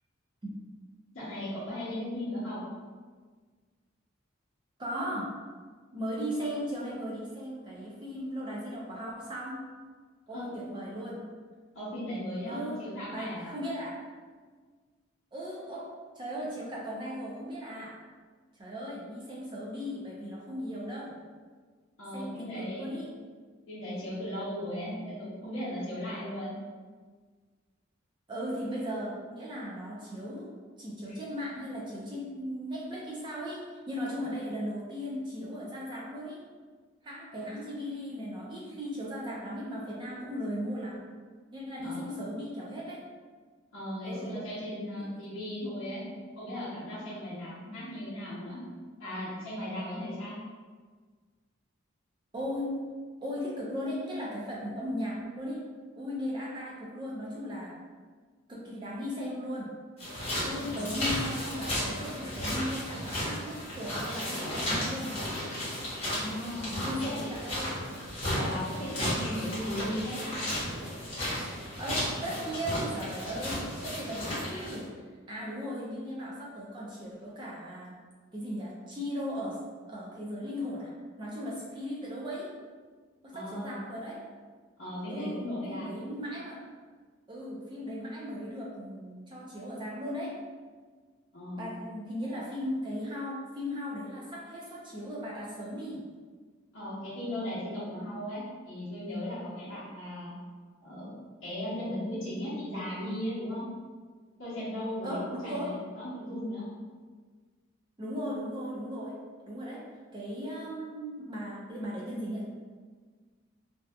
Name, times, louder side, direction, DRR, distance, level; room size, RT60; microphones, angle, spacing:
voice 1, 1.1-2.6 10.3-10.6 11.7-13.5 22.0-23.0 23.7-26.5 31.0-31.2 37.3-37.5 41.8-42.1 43.7-46.0 46.3-48.6 49.0-50.3 60.5-60.9 66.1-66.7 67.0-67.2 68.2-70.4 83.3-83.8 84.8-85.9 91.3-91.7 96.7-100.3 100.8-101.1 101.4-103.6 104.4-106.7, left 1 dB, 65° left, -11 dB, 0.7 m, -37 dB
voice 2, 4.8-5.3 5.9-9.6 10.3-11.2 12.5-12.8 13.1-14.0 15.3-15.9 16.2-17.9 18.6-21.1 22.1-23.1 28.3-30.5 30.8-36.4 37.0-41.1 41.5-43.0 44.0-44.3 52.3-52.8 53.2-55.6 56.0-57.8 58.5-59.7 60.4-65.1 66.8-67.8 71.8-74.9 75.3-77.9 78.3-79.6 79.9-80.9 81.2-82.5 83.2-84.2 85.1-86.6 87.3-90.3 91.6-96.0 105.0-105.7 108.0-109.2 109.5-109.8 110.1-112.5, equal, 20° right, -5 dB, 0.3 m, -37 dB
Footsteps-Mud&Grass, 60.0-74.8, equal, 30° left, 0.8 m, -34 dB
2.6 x 2.3 x 2.2 m, 1.5 s
head